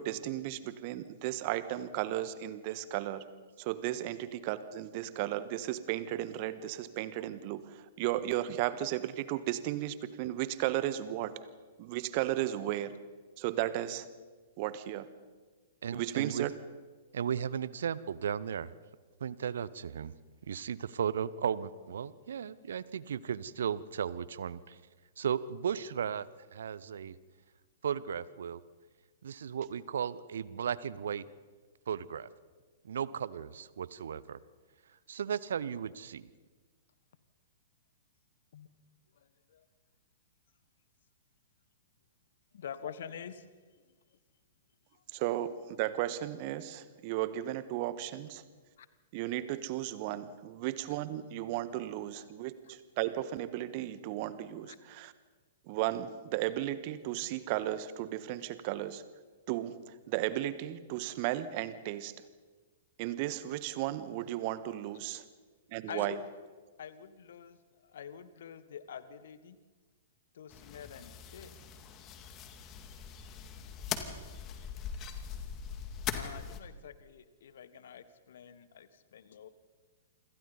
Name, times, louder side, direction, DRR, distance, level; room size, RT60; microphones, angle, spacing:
voice 1, 0.0-3.2 3.6-11.3 11.8-12.9 13.4-14.1 14.6-15.1 15.9-16.5 45.1-48.4 49.1-55.1 55.7-59.0 59.5-62.2 63.0-65.2 65.7-66.2, right 14 dB, 40° right, 13 dB, 1.4 m, -35 dB
voice 2, 15.8-16.5 17.1-18.7 19.2-20.1 20.5-24.8 25.2-27.1 27.8-28.6 29.2-31.2 31.9-32.3 32.8-34.4 35.1-36.3, right 8 dB, 65° right, 19 dB, 0.9 m, -35 dB
voice 3, 39.1-39.6 42.5-43.9 44.9-45.2 48.8-48.9 54.7-54.8 65.9-66.2 66.8-69.6 70.3-71.5 76.1-79.5, left 8 dB, 60° left, 14 dB, 1.3 m, -47 dB
sound 1, 70.5-76.6, left 8 dB, 30° left, 2.2 m, -41 dB
28.5 x 26.0 x 4.1 m, 1.4 s
figure-of-eight pair, 110°, 0 cm